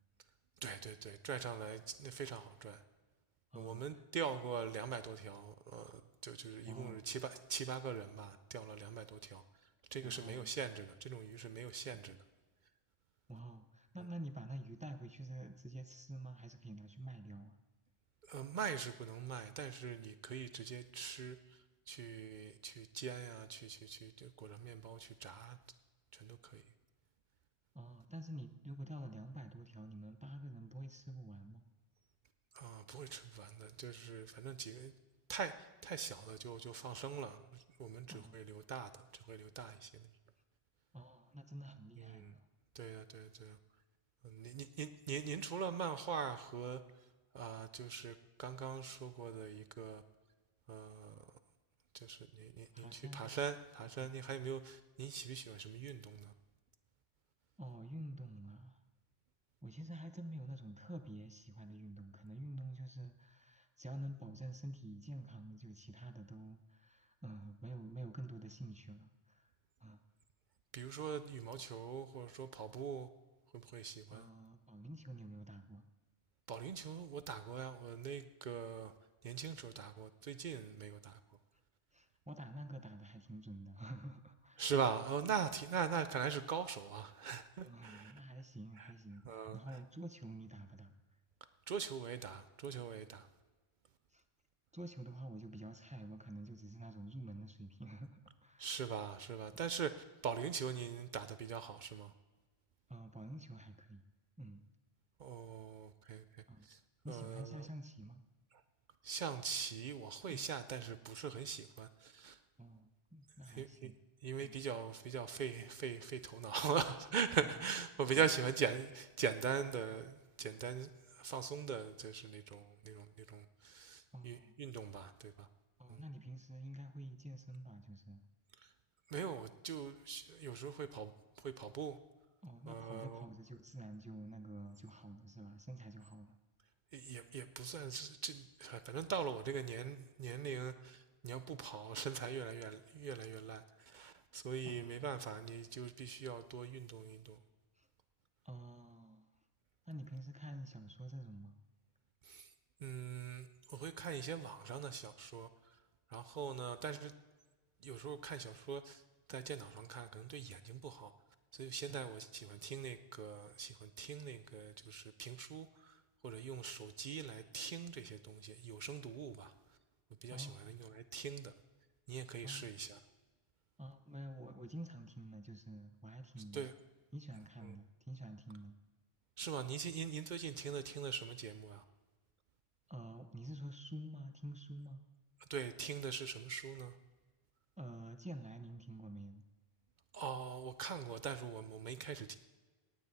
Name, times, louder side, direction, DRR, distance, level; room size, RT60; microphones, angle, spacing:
voice 1, 0.6-2.8 3.5-12.2 18.2-25.6 26.1-26.7 32.5-34.9 35.3-40.1 42.0-42.3 42.7-43.6 44.2-46.8 47.3-50.0 50.7-51.2 51.9-56.3 70.7-73.1 73.5-74.3 76.5-78.9 79.2-81.4 84.6-88.2 88.8-88.9 89.2-89.8 91.7-93.3 98.6-102.1 105.2-106.8 107.1-107.7 109.0-112.4 113.4-113.9 114.2-125.5 125.9-126.0 128.6-128.7 129.1-132.0 132.7-133.2 136.9-147.4 152.2-152.5 152.8-155.8 156.1-157.1 157.8-159.0 159.3-161.1 161.5-169.5 170.2-171.5 172.1-173.0 176.5-176.7 177.6-177.8 179.4-181.8 185.4-187.0 190.1-192.4, right 7 dB, 55° right, 12 dB, 0.6 m, -42 dB
voice 2, 3.5-3.9 6.6-7.0 10.0-10.5 13.3-17.6 27.7-31.6 38.1-38.4 40.9-42.5 52.7-53.3 54.0-54.1 57.6-58.8 59.6-69.5 69.8-70.0 74.1-75.9 81.9-84.6 87.7-90.9 94.1-94.2 94.7-98.7 102.9-104.0 104.4-104.6 106.5-106.7 107.0-108.2 110.3-110.5 112.6-114.0 114.4-114.6 118.1-118.2 124.1-124.5 125.8-128.2 132.4-136.4 144.6-145.1 147.8-147.9 148.4-149.3 149.9-151.6 161.9-162.0 170.3-170.6 172.4-172.7 173.8-176.6 177.1-178.8 182.9-185.0 187.8-189.4, right 1 dB, 10° right, 8 dB, 0.4 m, -49 dB
18.0 x 9.1 x 4.1 m, 1.3 s
omnidirectional pair, 1.1 m